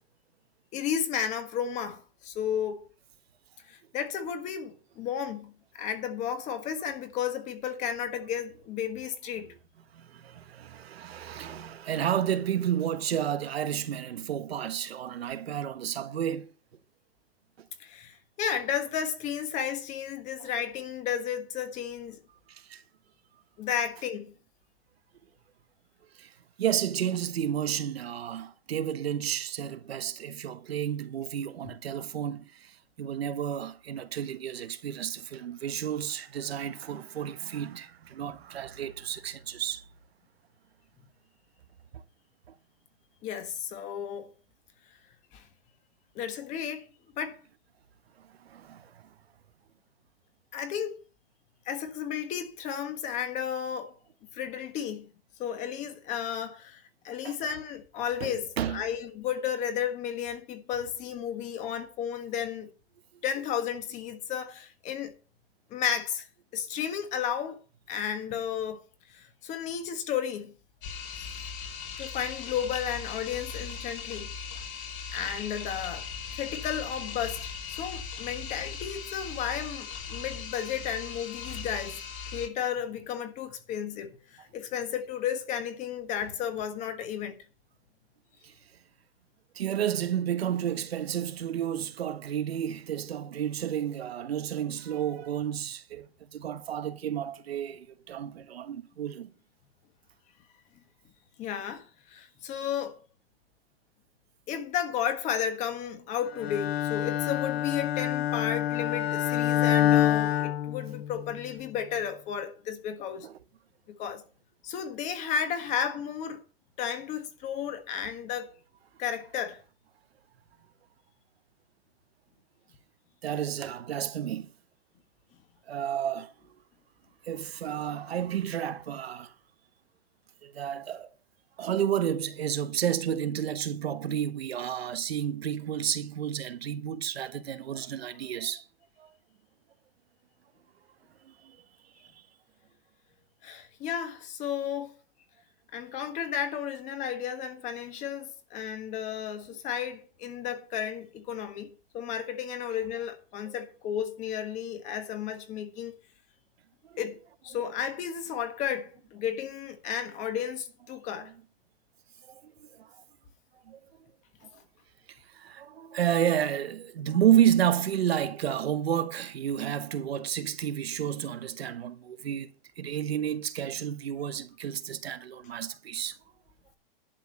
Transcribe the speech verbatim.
Iris man of Roma. So that's a would be bomb at the box office, and because the people cannot get Baby Street. And how did people watch uh, The Irishman in four parts on an iPad on the subway? Yeah, does the screen size change this writing? Does it uh, change the acting? Yes, it changes the emotion. Uh, David Lynch said it best: if you're playing the movie on a telephone, you will never in a trillion years experience the film. Visuals designed for forty feet do not translate to six inches. Yes, so that's a great, but I think accessibility, thrums, and uh, fidelity. So Elise, uh, Ellison always, I would uh, rather million people see movie on phone than ten thousand seats uh, in max. Streaming allow and uh, so niche story to find global and audience instantly and the critical of bust. So mentality is uh, why mid-budget and movies dies. Theater become a too expensive, expensive to risk anything that's uh, was not an event. Theaters didn't become too expensive. Studios got greedy. They stopped nurturing, uh, nurturing slow burns. If, if The Godfather came out today, you dump it on Hulu. Yeah. So if the Godfather come out today, so it's a would be a ten part limit series and uh, it would be properly be better for this because because so they had have more time to explore and the character. That is uh, blasphemy. Uh, if uh, I P trap uh, that uh, Hollywood is, is obsessed with intellectual property, we are seeing prequels, sequels, and reboots rather than original ideas. Yeah, so and counter that original ideas and financials and uh, suicide in the current economy. So marketing and original concept cost nearly as much making it. So I P is a shortcut getting an audience to car. Uh, yeah, the movies now feel like uh, homework. You have to watch six T V shows to understand one movie. It alienates casual viewers and kills the standalone masterpiece.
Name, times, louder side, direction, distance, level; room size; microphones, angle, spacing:
voice 1, 0.7-2.9 3.7-9.5 17.8-22.2 23.6-24.3 43.2-44.3 45.3-45.5 46.1-46.8 47.2-47.4 50.5-51.0 51.7-53.9 54.3-55.1 55.4-62.7 63.2-65.1 65.7-66.3 66.5-67.6 67.9-68.8 69.1-70.5 71.2-71.3 72.0-74.3 75.1-76.1 76.3-82.0 82.3-87.4 101.4-103.0 104.5-113.3 113.9-114.2 114.6-116.4 116.8-118.5 119.0-119.6 143.4-144.9 145.7-156.0 157.0-157.2 157.4-161.3, left 8 dB, 25° left, 1.4 m, -33 dB
voice 2, 9.9-16.5 20.4-20.5 22.5-22.8 26.2-26.3 26.6-39.8 41.9-42.0 48.2-49.1 57.2-57.4 58.2-58.8 88.4-88.5 89.5-99.3 113.2-113.4 123.2-124.5 125.7-126.3 127.2-129.3 130.4-131.1 131.6-138.7 139.0-139.1 141.2-141.6 142.0-142.2 153.5-153.6 156.8-157.0 161.2-161.3 162.3-162.9 163.7-163.8 165.1-172.5 172.8-176.2, right 10 dB, 85° right, 1.3 m, -31 dB
sound 1, 70.8-82.5, left 6 dB, 65° left, 4.4 m, -39 dB
Bowed string instrument, 106.4-111.4, left 12 dB, 80° left, 1.0 m, -26 dB
11.5 x 4.9 x 7.5 m
hypercardioid pair, 155°, 30 cm